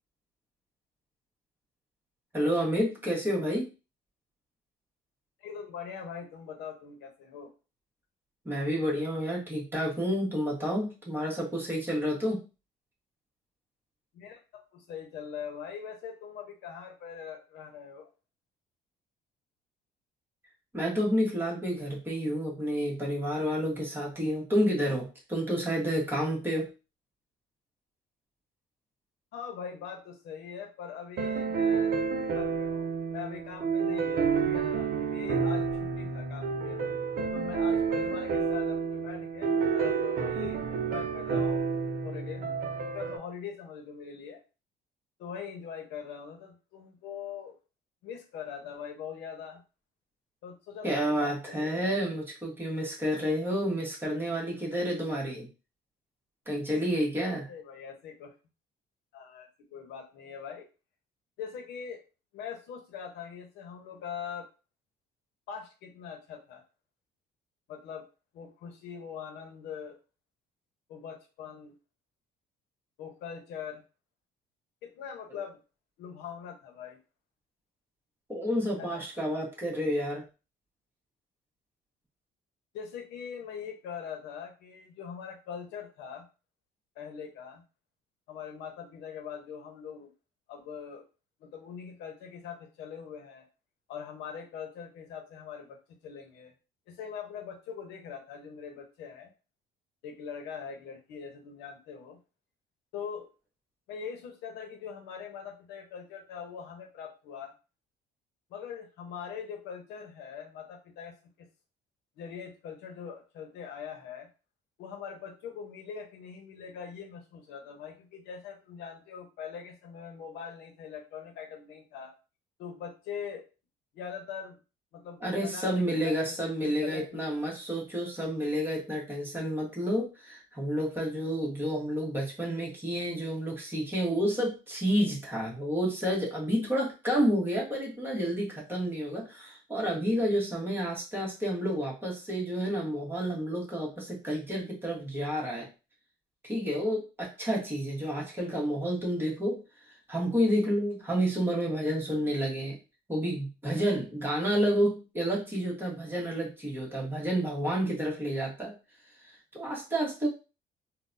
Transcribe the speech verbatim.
Hello Amit, कैसे हो भाई। एकदम बढ़िया भाई। तुम बताओ, तुम कैसे हो? मैं भी बढ़िया हूँ यार, ठीक ठाक हूँ। तुम बताओ, तुम्हारा सब कुछ सही चल रहा तो। मेरा सब कुछ सही चल रहा है भाई। वैसे तुम अभी कहाँ पे रह रह रहे हो? मैं तो अपनी फिलहाल पे घर पे ही हूँ, अपने परिवार वालों के साथ ही हूँ। तुम किधर हो? तुम तो शायद काम पे हो। हाँ भाई, बात तो सही है, पर अभी मैं घर पे हूँ। मैं अभी काम पे नहीं गया हूँ, ठीक है ना, क्योंकि आज छुट्टी था काम पे। तो मैं आज परिवार के साथ अपने बैठ के मतलब वही एंजॉय कर रहा हूँ। हॉलीडे थोड़ा सा हॉलीडे समझ लो मेरे लिए। तो वही एंजॉय कर रहा हूँ, तो तुमको मिस कर रहा था भाई बहुत ज्यादा। तो सोचा क्या तुमसे बात बात कर लूँ। है, मुझको क्यों मिस कर रहे हो? मिस करने वाली किधर है तुम्हारी? कहीं चली गई क्या? अरे भाई, ऐसे कोई हाँ, ऐसी कोई बात नहीं है भाई। जैसे कि मैं सोच रहा था कि जैसे हम लोग का पास्ट कितना अच्छा था। मतलब वो खुशी, वो आनंद, वो बचपन, वो कल्चर, कितना मतलब लुभावना था भाई। कौन सा है ना। पास्ट का बात कर रहे हो यार? जैसे कि मैं ये कह रहा था कि जो हमारा कल्चर था पहले का, हमारे माता पिता के बाद जो हम लोग अब मतलब उन्हीं के कल्चर के हिसाब से चले हुए हैं, और हमारे कल्चर के हिसाब से हमारे बच्चे चलेंगे। जैसे मैं अपने बच्चों को देख रहा था, जो मेरे बच्चे हैं, एक लड़का है एक लड़की है, जैसे तुम जानते हो। तो मैं यही सोच रहा था कि जो हमारे माता पिता का कल्चर था वो हमें प्राप्त हुआ, मगर हमारे जो कल्चर है माता पिता के जरिए कल्चर जो चलते आया है, वो हमारे बच्चों को मिलेगा कि नहीं मिलेगा, ये मैं सोच रहा था भाई। क्योंकि जैसा तुम जानते हो, पहले के समय में मोबाइल नहीं था, इलेक्ट्रॉनिक आइटम नहीं था। तो बच्चे ज्यादातर मतलब अरे बना सब नहीं मिलेगा, पाते थे, सब तो इस मिलेगा, तरह। इतना मत सोचो। सब मिलेगा, इतना टेंशन मत लो। हम लोग का जो जो हम लोग बचपन में किए हैं, जो हम लोग सीखे हैं, वो सब चीज था। वो सच अभी थोड़ा कम हो गया, पर इतना जल्दी खत्म नहीं होगा। और अभी का जो समय, आस्ते आस्ते हम लोग वापस से जो है ना, माहौल हम लोग का वापस से कल्चर की तरफ जा रहा है। ठीक है, वो अच्छा चीज है। जो आजकल का माहौल तुम देखो, हमको ही देख लो, हम इस उम्र में भजन सुनने लगे हैं। वो भी भजन गाना अलग हो, अलग चीज होता है, भजन अलग चीज होता है। भजन भगवान की तरफ ले जाता है। तो आस्ते आस्ते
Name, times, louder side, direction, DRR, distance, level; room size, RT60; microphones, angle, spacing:
voice 1, 2.3-3.7 8.4-12.4 20.7-26.7 50.8-55.5 56.5-57.5 75.3-75.4 78.3-80.2 125.2-145.7 146.4-149.6 150.1-152.8 153.1-158.7 159.2-160.3, equal, 15° right, -3 dB, 1.3 m, -30 dB
voice 2, 5.4-7.5 14.1-18.1 29.3-32.0 32.3-36.8 37.3-41.7 42.0-42.4 42.9-44.4 45.2-47.5 48.0-49.6 50.4-52.0 57.5-58.3 59.1-60.7 61.4-62.0 62.3-64.5 65.5-66.6 67.7-68.0 68.3-70.0 70.9-71.7 73.0-73.8 74.8-75.6 76.0-77.0 78.8-79.0 82.7-86.2 87.0-87.6 88.3-90.1 90.5-91.0 91.4-93.4 93.9-96.5 97.0-99.3 100.0-102.2 102.9-103.3 103.9-107.5 108.5-111.5 112.2-114.3 114.8-122.1 122.6-123.4 123.9-124.6 124.9-127.2, left 7 dB, 85° left, 4 dB, 0.8 m, -42 dB
sound 1, 31.2-43.2, right 5 dB, 60° right, 0.6 m, -29 dB
3.9 x 2.3 x 2.6 m, 0.31 s
cardioid pair, 110°, 17 cm